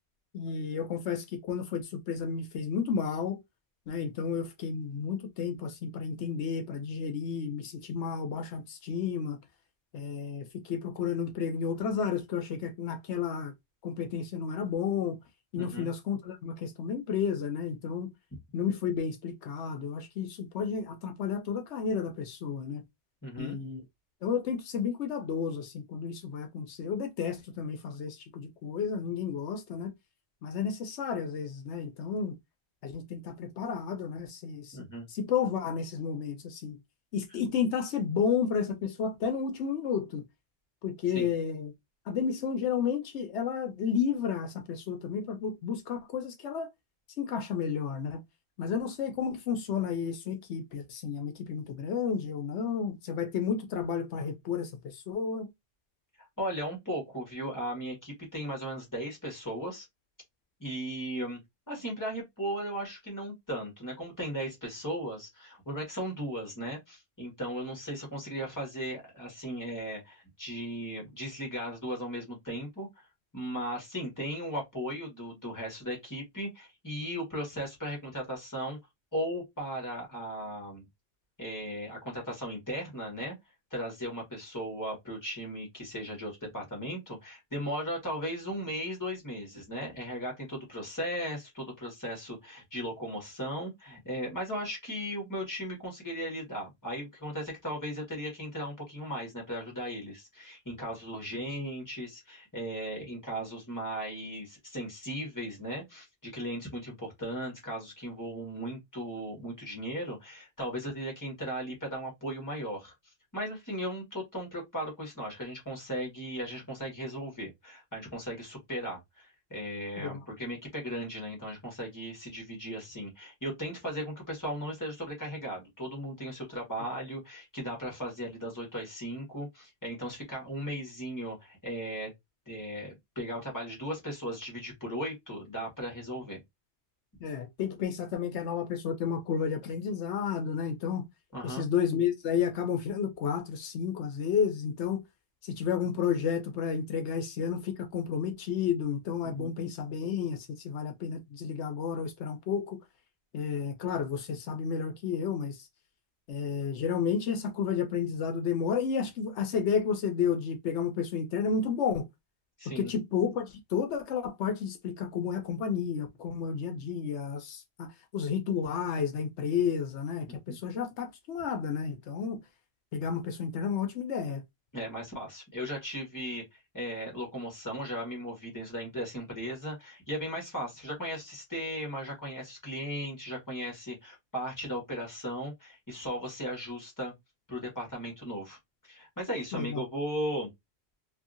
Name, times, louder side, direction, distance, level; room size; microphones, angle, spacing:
voice 1, 0.3-3.4 3.9-9.4 9.9-13.5 13.8-15.2 15.5-18.1 18.5-22.8 23.4-23.8 24.2-29.9 30.4-32.4 32.8-34.8 35.1-36.8 37.1-40.2 40.8-41.7 42.1-46.7 47.2-48.2 48.6-55.5 120.0-120.2 137.2-141.1 141.4-145.0 145.4-152.8 153.3-155.6 156.3-162.1 162.8-172.4 172.9-174.4 189.5-189.8, left 6 dB, 85° left, 0.9 m, -32 dB
voice 2, 15.5-15.9 23.2-23.6 34.7-35.1 41.1-41.3 56.4-59.8 60.6-61.4 61.7-72.9 73.3-78.8 79.1-80.9 81.4-83.3 83.7-112.9 113.3-132.1 132.5-136.4 141.3-141.7 149.4-149.5 162.6-162.9 170.3-170.6 174.7-187.1 187.5-188.6 188.8-190.5, equal, 15° left, 1.3 m, -37 dB
2.7 x 2.7 x 2.5 m
omnidirectional pair, 1.1 m